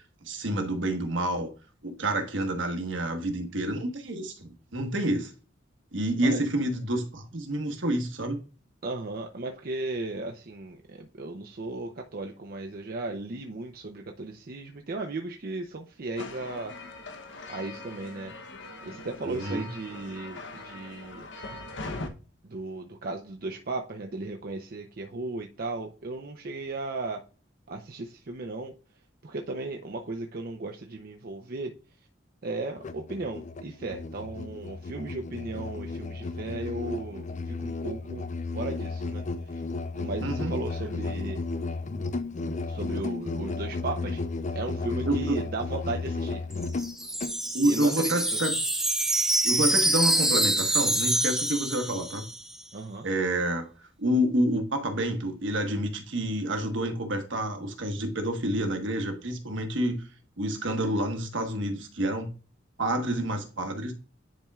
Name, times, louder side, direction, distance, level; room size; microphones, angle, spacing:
voice 1, 0.2-1.5 1.8-5.3 5.9-8.4 19.2-19.7 40.2-40.6 45.0-45.4 47.5-48.5 49.4-52.2 53.0-53.7 54.0-60.0 60.4-62.3 62.8-63.9, right 1 dB, 70° right, 1.3 m, -28 dB
voice 2, 8.8-16.7 17.5-18.3 18.8-21.3 22.4-27.2 27.7-28.7 29.2-31.7 32.4-38.3 38.5-39.2 39.5-39.6 40.0-41.4 42.7-44.2 44.5-46.4 47.7-48.4 52.7-53.1, right 2 dB, 50° right, 0.6 m, -36 dB
sound 1, 16.2-22.1, left 2 dB, 65° left, 0.9 m, -41 dB
Musical instrument, 32.8-47.4, left 3 dB, 40° left, 0.5 m, -33 dB
Wind chime, 46.5-52.5, right 1 dB, 5° right, 0.6 m, -26 dB
10.0 x 4.4 x 2.4 m
head